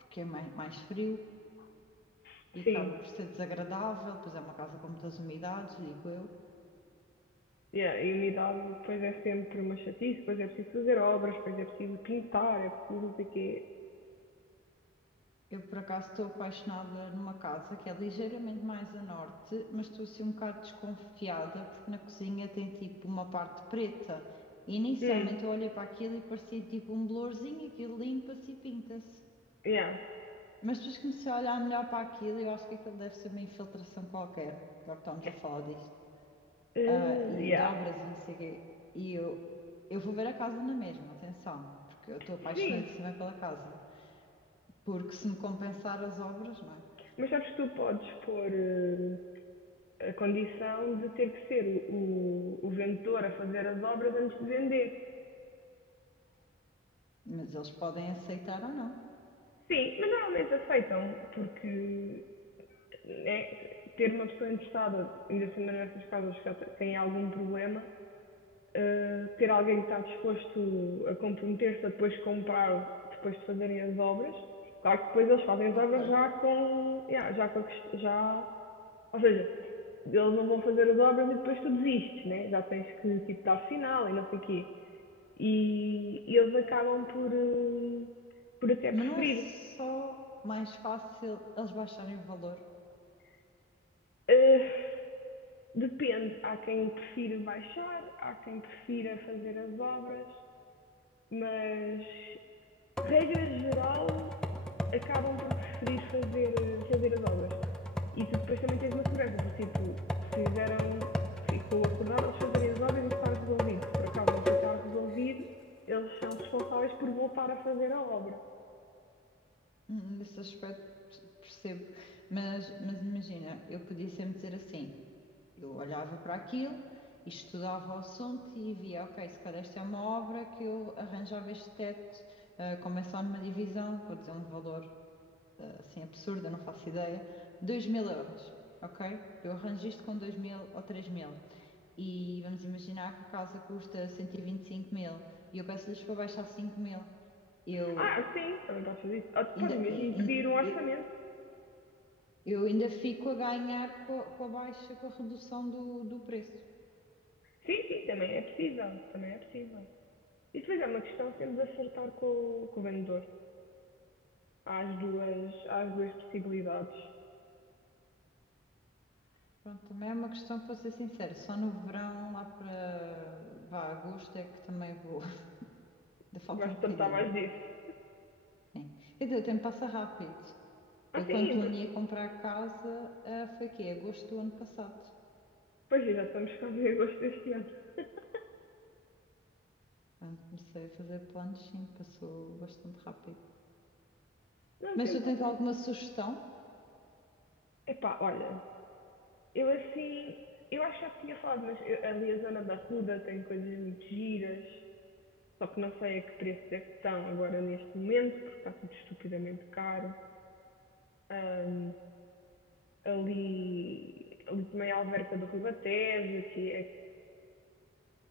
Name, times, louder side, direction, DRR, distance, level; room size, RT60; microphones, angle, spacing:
voice 1, 0.1-1.2 2.5-6.3 15.5-24.2 24.7-29.0 30.6-35.9 36.9-38.6 38.9-39.4 39.9-41.7 42.0-44.1 44.9-46.8 57.2-59.0 75.9-76.2 88.9-89.3 89.8-92.6 119.9-120.8 121.1-124.9 125.6-126.8 127.3-134.9 135.6-138.5 138.8-141.7 142.0-145.2 145.5-147.1 147.7-148.1 149.6-150.3 150.6-150.7 152.4-156.5 169.6-175.7 176.3-177.2 178.7-180.5 181.2-184.9 190.2-193.4 194.9-196.4, left 1 dB, 30° left, 5 dB, 1.6 m, -39 dB
voice 2, 2.2-2.9 7.7-13.6 25.0-25.3 29.6-30.0 35.2-35.3 36.8-37.7 42.2-42.8 47.0-49.2 50.0-54.9 59.7-62.2 63.0-63.5 64.0-67.9 68.7-72.9 73.2-74.4 74.8-78.5 79.1-79.5 80.0-84.7 85.4-88.1 88.6-89.4 94.3-95.0 95.7-100.3 101.3-102.4 103.0-104.3 104.9-107.6 108.1-110.0 110.2-111.1 111.4-115.4 115.9-118.4 148.0-151.0 157.6-159.9 160.5-163.2 164.7-167.1 176.5-177.7 181.1-181.7 185.9-187.7 188.0-188.1 188.3-188.4 194.8-195.2 197.9-198.6 199.5-200.3 200.7-204.8 205.6-210.1 211.3-211.9 213.0-214.0 214.5-216.8, left 3 dB, 60° left, 7 dB, 0.7 m, -32 dB
sound 1, 103.0-114.9 115.4-115.5 116.2-116.8, left 1 dB, 5° left, 1.1 m, -35 dB
27.5 x 13.5 x 9.9 m, 2.7 s
head